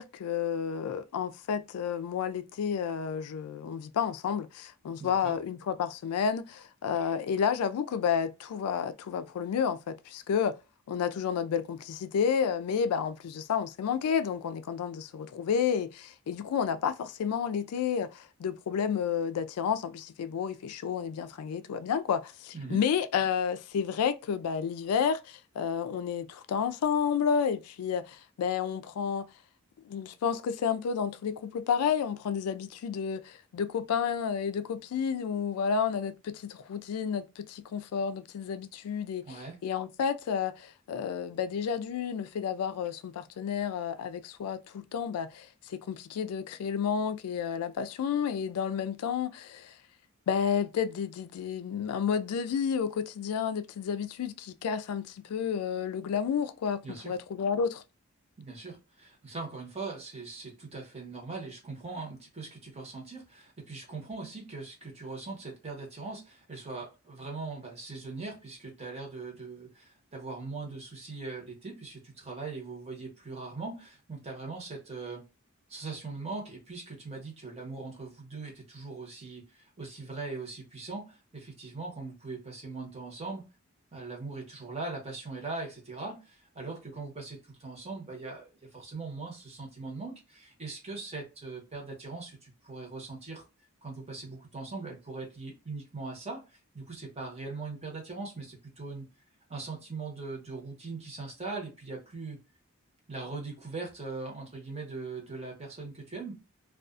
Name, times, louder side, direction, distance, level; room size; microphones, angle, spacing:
voice 1, 0.0-10.6 10.9-29.2 29.9-49.7 50.3-57.8, left 7 dB, 90° left, 0.3 m, -31 dB
voice 2, 5.0-5.4 22.5-22.8 39.2-39.6 56.8-57.1 58.4-75.2 75.7-83.4 83.9-93.4 93.8-99.1 99.5-102.4 103.1-106.4, right 3 dB, 30° right, 1.0 m, -40 dB
2.4 x 2.3 x 2.4 m
head